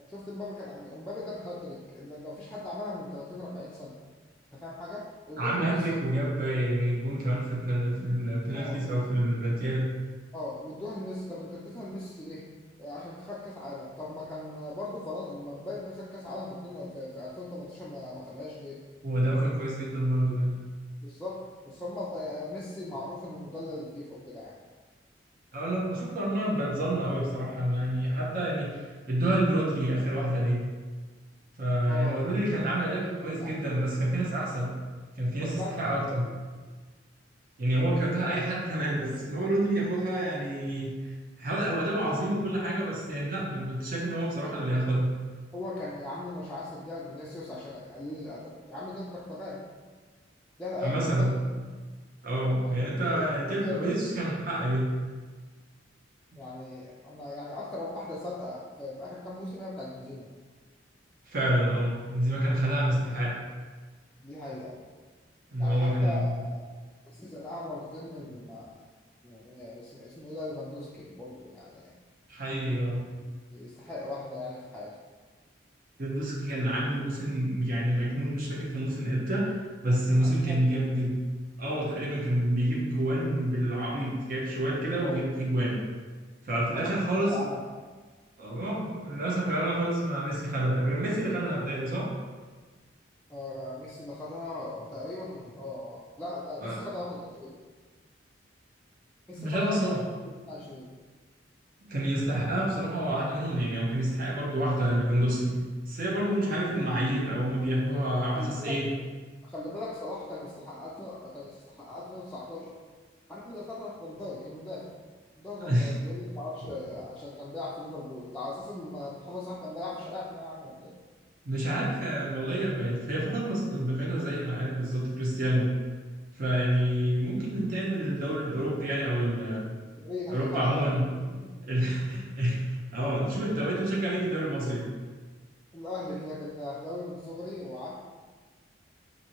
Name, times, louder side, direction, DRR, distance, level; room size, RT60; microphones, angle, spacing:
voice 1, 0.1-4.0 4.5-5.9 8.5-9.1 10.3-12.4 12.8-18.8 21.0-24.6 31.9-32.2 32.9-33.7 35.4-36.3 45.5-49.6 50.6-51.6 52.6-52.8 53.0-54.1 56.4-60.3 64.2-64.8 65.6-66.7 67.1-68.8 69.2-71.9 72.7-72.8 73.5-75.0 80.2-80.9 85.0-85.1 86.5-87.6 93.3-97.6 99.3-100.0 100.3-100.9 108.3-109.1 109.4-112.8 113.3-114.9 115.4-120.9 130.0-131.5 132.1-132.4 133.3-133.5 135.7-137.9, left 2 dB, 5° left, -8 dB, 0.4 m, -39 dB
voice 2, 5.4-9.9 19.0-20.5 25.5-28.7 29.1-30.6 31.6-34.7 35.2-36.2 37.6-41.1 41.4-45.1 50.8-51.3 52.2-54.9 61.3-63.3 65.5-66.3 72.3-73.0 76.0-79.6 79.8-81.1 81.6-85.8 86.4-87.3 88.4-92.1 96.6-96.7 99.4-100.0 101.8-105.6 105.8-108.9 115.6-115.9 121.4-125.7 126.4-129.7 130.3-131.0 131.6-134.8, right 1 dB, 50° right, -5 dB, 0.7 m, -28 dB
4.3 x 2.6 x 2.9 m, 1.4 s
head